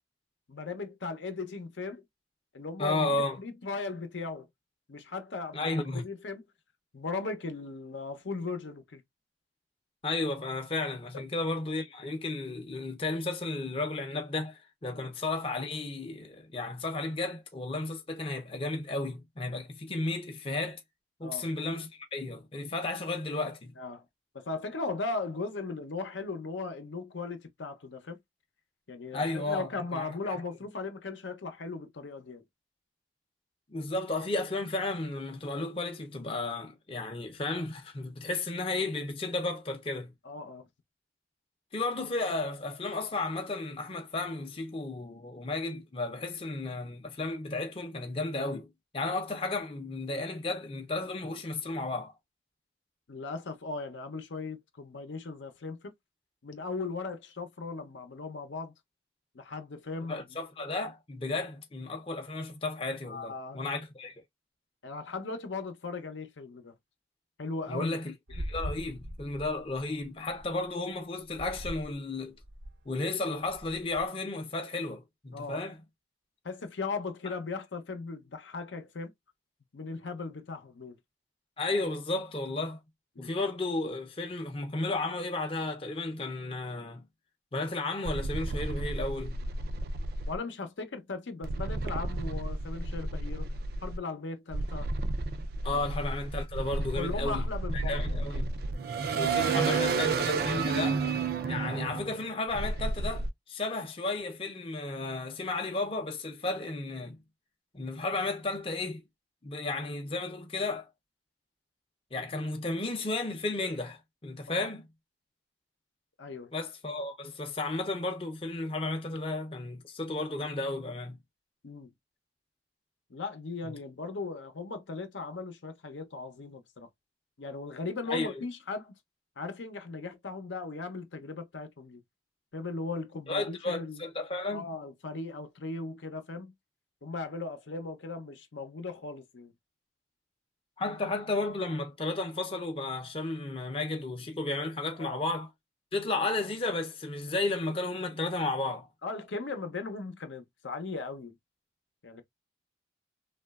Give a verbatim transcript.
برنامج بتاع الايديتنج، فاهم؟ اللي هم اه اه الفري ترايل بتاعه، مش حتى ايوه محملين، فاهم؟ برامج الفول فيرجن وكده. ايوه ف- فعلا عشان كده برضو ايه يمكن تاني مسلسل الرجل العناب ده لو كان اتصرف عليه، يعني اتصرف عليه بجد والله المسلسل ده كان هيبقى جامد قوي، كان هيبقى فيه كميه افيهات اه. اقسم بالله مش طبيعيه، الافيهات عايشه لغايه دلوقتي. اه بس على فكره هو ده جزء من ان هو حلو، ان هو النو كواليتي بتاعته ده، فاهم؟ يعني ايوه الفيلم لو اه كان معمول او مصروف عليه ما كانش هيطلع حلو بالطريقه دي يعني. بالظبط اه في افلام فعلا لما بتبقى لو كواليتي بتبقى يعني فاهم بتحس انها ايه بتشدك اكتر كده. اه اه. في برضه في في افلام اصلا عامه احمد فهمي وشيكو وماجد بحس ان الافلام بتاعتهم كانت جامده قوي، يعني أنا اكتر حاجه مضايقاني بجد ان الثلاثه دول ما بقوش يمثلوا مع بعض. للاسف اه، يعني عمل شويه كومباينيشن زي فليم فيب، من اول ورقه الشفره لما عملوها مع بعض لحد، لا، فاهم؟ الشفره ده بجد من اقوى الافلام اللي شفتها في حياتي والله آه. وانا عايز اتفرج. يعني أنا لحد دلوقتي بقعد اتفرج عليه الفيلم ده، حلو بقول قوي. لك الفيلم ده رهيب، الفيلم ده رهيب، حتى برضه هم في وسط الاكشن وال والهيصه اللي حاصله دي بيعرفوا يرموا افيهات حلوه انت اه، فاهم. تحس في عبط كده بيحصل، فاهم؟ بيضحكك، فاهم؟ من الهبل بتاعهم يعني. ايوه بالظبط والله. وفي برضو فيلم هم كملوا عملوا ايه بعدها تقريبا كان آه، بنات العم ولا سمير وشهير وبهير الاول. وانا مش هفتكر الترتيب، بس بنات العم وسمير شهير بهير، الحرب العالميه الثالثه، اه الحرب العالميه الثالثه ده برضو جامد كلهم قوي، احلى من ده بعض جامد يعني. قوي. وفيلم الحرب العالميه الثالثه ده الفيلم ده يعني على فكره فيلم الحرب العالميه الثالثه ده شبه شويه فيلم آه، سيما علي بابا، بس الفرق ان ان في الحرب العالميه الثالثه ايه ب- يعني زي ما تقول كده، يعني كانوا مهتمين شويه ان الفيلم ينجح انت اه فاهم. ايوه. بس ف بس بس عامة برضو فيلم الحرب العالمية التالتة ده كان قصته برضو جامدة أوي بأمانة. مم. لا دي يعني برضو هما التلاتة عملوا شوية حاجات عظيمة بصراحة. يعني والغريب ان هو أيوة مفيش حد عارف ينجح النجاح بتاعهم ده او يعمل التجربة بتاعتهم دي، فاهم؟ اللي هو لغاية الكومباينيشن دلوقتي ال- تصدق فعلا. اه الفريق او تريو وكده، فاهم؟ هما يعملوا افلام وكده مش موجودة خالص يعني. حتى حتى برضو لما التلاتة انفصلوا بقى هشام ماجد وشيكو بيعملوا حاجات مع اه بعض تطلع اه لذيذة، بس مش زي لما كانوا هما التلاتة مع بعض. اه الكيمياء ما بينهم كانت عالية قوي يعني.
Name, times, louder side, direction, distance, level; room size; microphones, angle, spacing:
voice 1, 0.5-2.0 2.5-4.5 4.9-5.7 6.0-6.4 6.9-9.0 14.9-15.1 21.2-21.5 23.8-24.0 24.3-28.2 28.9-32.4 40.2-40.7 53.1-55.9 56.4-58.7 59.3-60.3 63.1-63.6 64.8-66.7 67.4-68.0 75.3-75.6 76.4-79.1 79.7-81.0 83.2-83.3 90.3-93.5 93.8-94.9 95.7-95.8 96.9-98.2 100.8-100.9 114.5-114.7 116.2-116.5 121.6-121.9 123.1-126.9 127.4-128.9 129.4-132.0 132.5-134.0 134.5-136.5 137.0-139.5 145.0-145.2 149.0-151.3 152.0-152.2, left 3 dB, 85° left, 0.7 m, -38 dB
voice 2, 2.8-3.4 5.5-6.0 10.0-20.8 21.2-23.7 29.1-30.4 33.7-40.1 41.7-48.7 48.9-52.2 60.1-64.2 67.7-72.4 72.9-75.8 81.6-82.8 83.2-87.0 87.5-89.4 95.6-97.5 97.7-98.5 99.2-101.0 101.5-107.2 107.7-109.0 109.4-110.9 112.1-114.9 116.5-121.2 123.6-123.7 128.1-128.3 133.3-134.7 140.8-145.5 145.9-148.9, left 2 dB, 30° left, 0.5 m, -33 dB
sound 1, 68.3-70.4 71.3-72.0 72.3-72.9 73.4-74.0, equal, 75° right, 0.7 m, -41 dB
sound 2, 88.1-90.4 91.4-94.0 94.5-103.3, right 3 dB, 55° right, 0.3 m, -31 dB
3.0 x 2.3 x 2.3 m
head